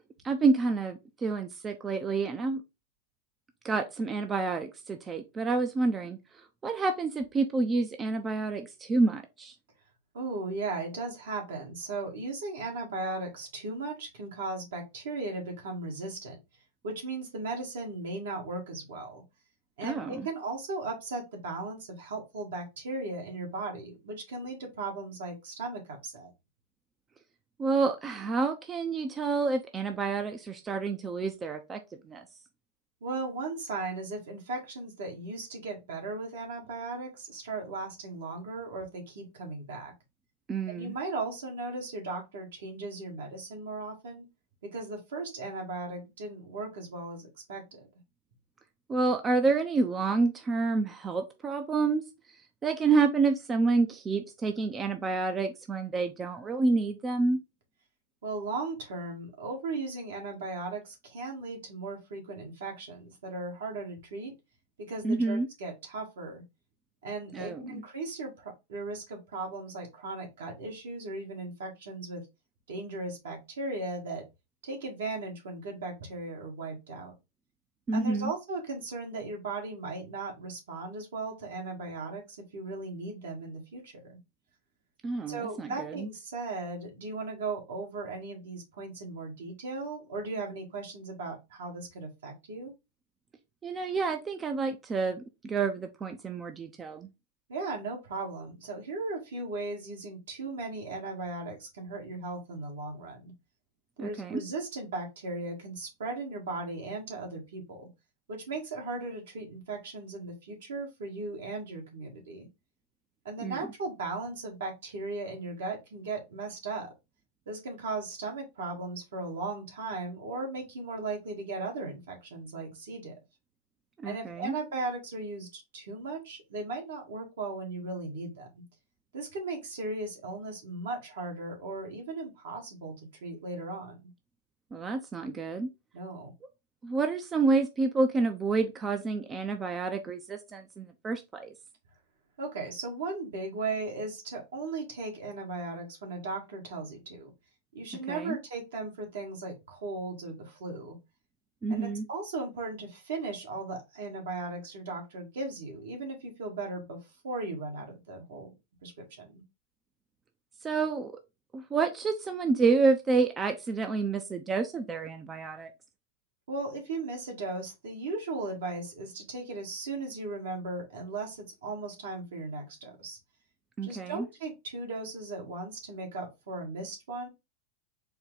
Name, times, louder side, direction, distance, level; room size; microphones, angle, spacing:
voice 1, 0.2-2.6 3.6-6.2 6.6-9.5 19.8-20.3 27.6-32.2 40.5-40.9 48.9-52.0 52.6-57.4 65.0-65.5 67.3-67.8 77.9-78.3 85.0-86.1 93.6-97.1 104.0-104.4 113.4-113.7 124.0-124.6 134.7-135.7 136.8-141.5 148.1-148.4 151.6-152.0 160.6-161.1 161.5-165.7 173.8-174.3, right 4 dB, 25° right, 0.6 m, -29 dB
voice 2, 10.1-16.4 16.8-19.2 19.8-26.3 33.0-39.9 40.7-44.2 44.7-47.9 58.2-64.3 64.8-66.4 67.0-72.2 72.7-74.2 74.6-77.1 77.9-84.2 85.3-92.7 97.5-103.3 104.0-107.9 108.3-112.5 113.3-116.9 117.5-123.1 124.0-128.6 129.1-132.9 133.2-134.1 135.9-136.3 142.4-147.3 147.7-151.0 151.7-157.0 157.2-158.5 158.8-159.4 166.5-173.2 173.8-177.3, right 3 dB, 75° right, 1.8 m, -37 dB
4.3 x 2.3 x 3.9 m
hypercardioid pair, 105°, 0 cm